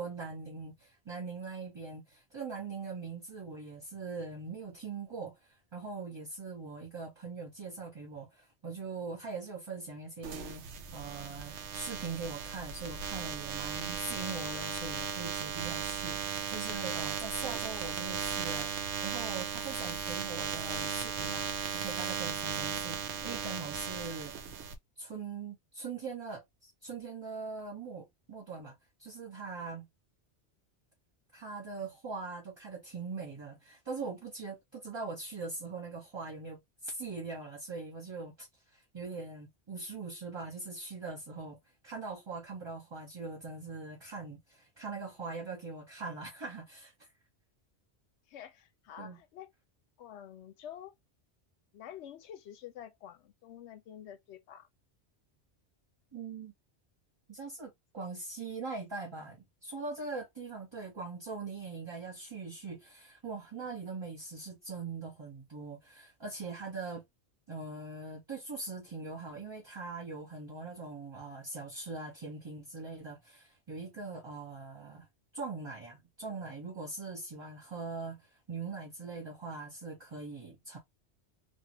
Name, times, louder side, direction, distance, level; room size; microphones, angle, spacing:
voice 1, 0.0-10.6 10.9-24.3 25.0-29.9 31.3-41.6 41.8-47.1 49.0-49.2 56.1-56.5 57.3-67.0 67.5-75.1 75.3-80.8, right 4 dB, 30° right, 0.7 m, -42 dB
sound 1, 10.2-24.7, right 7 dB, 75° right, 0.9 m, -36 dB
voice 2, 48.3-49.5 50.0-50.9 51.7-54.7, left 10 dB, 80° left, 0.9 m, -48 dB
2.6 x 2.4 x 2.7 m
omnidirectional pair, 1.2 m